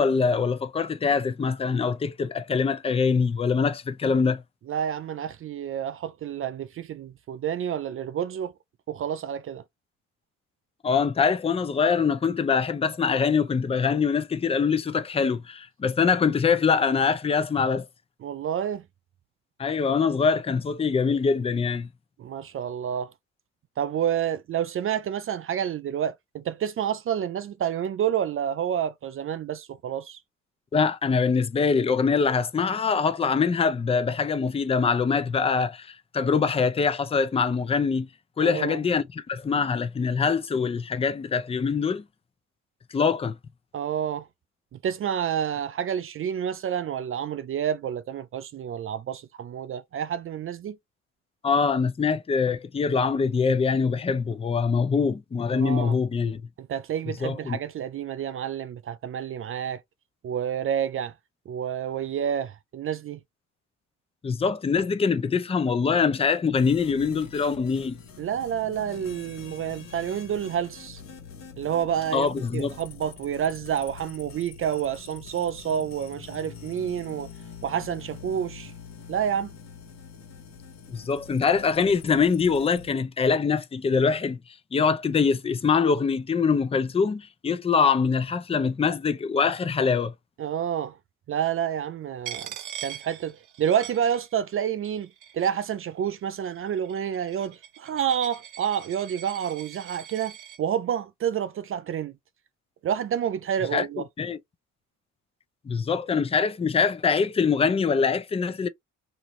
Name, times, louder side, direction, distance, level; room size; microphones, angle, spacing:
voice 1, 0.0-4.4 10.8-17.9 19.6-21.9 30.7-38.1 38.4-42.0 42.9-43.3 51.4-56.4 57.2-57.6 64.2-68.0 72.1-72.7 80.9-84.4 84.7-90.1 103.7-103.8 104.2-104.4 105.7-108.7, left 5 dB, 20° left, 0.4 m, -24 dB
voice 2, 4.7-8.5 8.9-9.6 18.2-18.8 22.2-23.1 23.8-30.2 38.4-38.8 43.7-44.3 44.7-50.8 55.5-55.9 56.6-59.8 60.2-61.1 61.5-63.2 68.2-71.0 71.6-77.3 77.6-78.7 79.1-79.5 90.4-91.0 91.3-92.5 92.8-100.3 100.6-102.1 102.8-104.0, right 9 dB, 45° right, 0.4 m, -29 dB
sound 1, 66.6-82.9, left 6 dB, 65° left, 1.1 m, -45 dB
Coin (dropping), 92.2-94.6 94.8-95.7 96.4-100.6, right 11 dB, 85° right, 0.7 m, -42 dB
2.9 x 2.5 x 3.0 m
cardioid pair, 90°, 30 cm